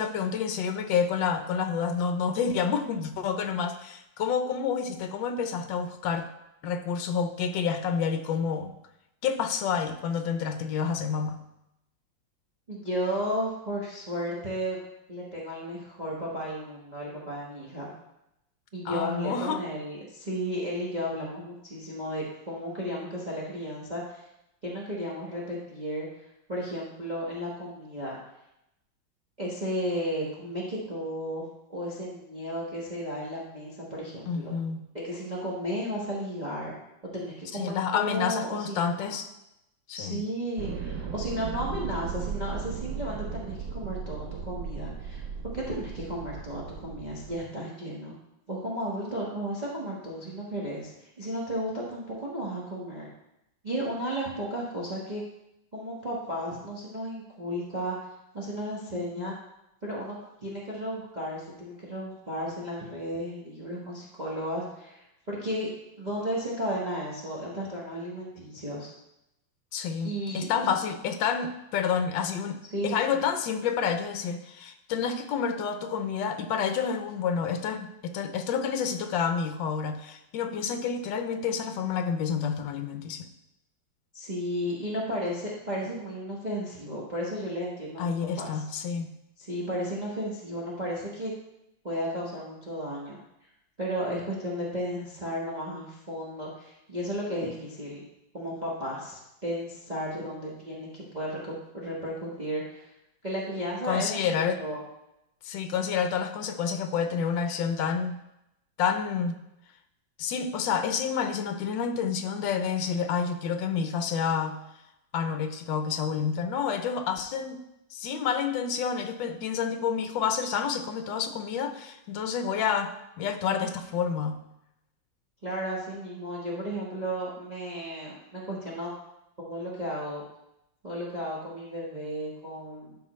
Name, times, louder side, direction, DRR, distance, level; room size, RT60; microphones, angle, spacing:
voice 1, 0.0-6.3 6.6-8.7 9.2-11.4 18.8-19.6 34.3-34.8 37.5-39.3 39.9-40.2 58.9-59.3 69.7-83.3 88.0-89.1 103.9-104.6 105.4-108.2 108.8-109.4 110.2-114.6 115.1-117.6 117.9-124.4, left 6 dB, 75° left, 8 dB, 1.4 m, -29 dB
voice 2, 12.7-14.8 15.1-17.9 18.7-24.2 24.6-28.2 29.4-31.4 31.7-34.5 35.0-36.7 37.1-39.1 39.9-45.2 45.5-48.1 48.5-53.1 53.6-55.2 55.7-58.0 58.3-59.3 59.8-60.2 60.4-65.7 66.0-68.9 70.0-70.7 72.7-73.0 84.1-88.6 89.4-91.3 91.8-93.2 93.8-98.0 98.3-102.9 103.2-104.8 125.4-128.9 129.4-130.2 130.8-133.0, equal, 25° right, -6 dB, 1.2 m, -34 dB
sound 1, 40.6-47.4, right 6 dB, 70° right, 1.1 m, -36 dB
12.5 x 5.3 x 3.1 m, 0.87 s
omnidirectional pair, 2.1 m